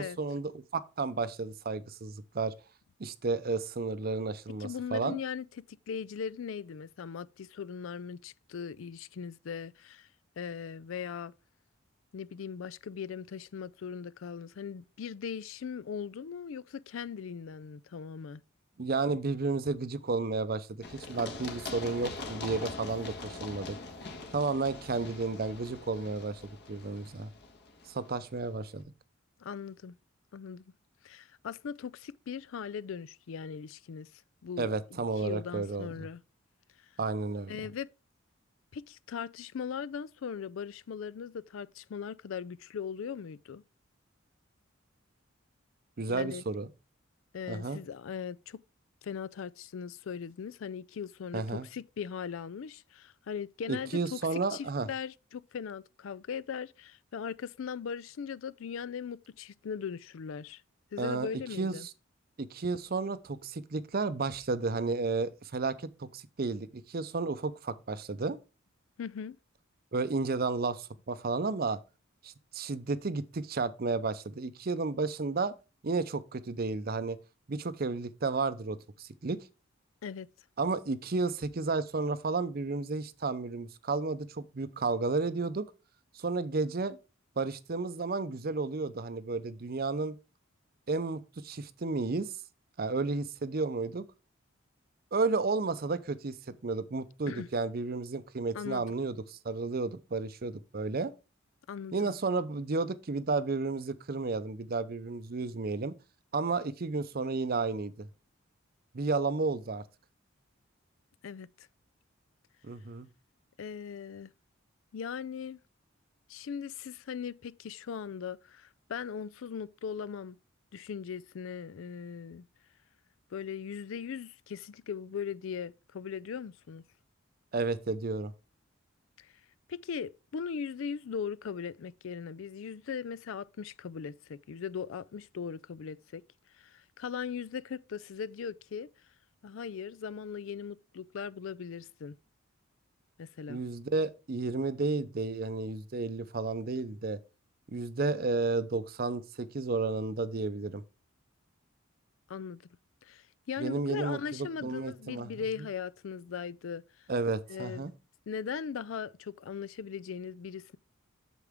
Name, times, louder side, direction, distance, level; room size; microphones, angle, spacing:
voice 1, 0.0-2.5 3.0-5.2 18.8-20.7 21.1-23.8 24.3-26.4 26.7-27.3 27.9-28.8 34.6-35.9 37.0-37.5 46.0-46.7 47.5-47.8 51.3-51.7 53.7-54.9 61.0-61.3 61.6-61.9 62.4-68.4 69.9-71.8 72.2-75.5 75.8-77.2 77.5-79.4 80.6-85.7 86.1-87.0 87.4-90.2 90.9-92.3 92.8-94.1 95.1-101.1 101.9-105.9 106.3-108.1 108.9-109.8 112.6-113.1 127.5-128.3 143.5-147.2 147.7-150.8 153.6-155.3 157.1-157.9, right 3 dB, 45° right, 0.6 m, -32 dB
voice 2, 4.6-10.1 10.4-11.3 12.1-18.4 29.4-30.0 30.3-30.6 31.0-34.7 35.2-36.2 37.5-37.9 38.7-43.6 46.1-46.4 47.3-48.6 49.0-54.2 54.5-60.6 60.9-61.9 69.0-69.4 80.0-80.3 97.3-97.5 98.5-98.8 101.7-102.1 111.2-111.7 113.6-114.3 114.9-115.6 116.3-120.4 120.7-122.5 123.3-126.8 129.2-129.3 129.7-136.2 136.6-138.9 139.4-142.2 143.2-143.6 152.3-152.6 153.0-156.8 157.5-157.8 158.3-160.8, left 7 dB, 70° left, 0.4 m, -39 dB
Run, 20.8-28.5, left 3 dB, 55° left, 1.5 m, -43 dB
8.2 x 7.0 x 3.6 m
head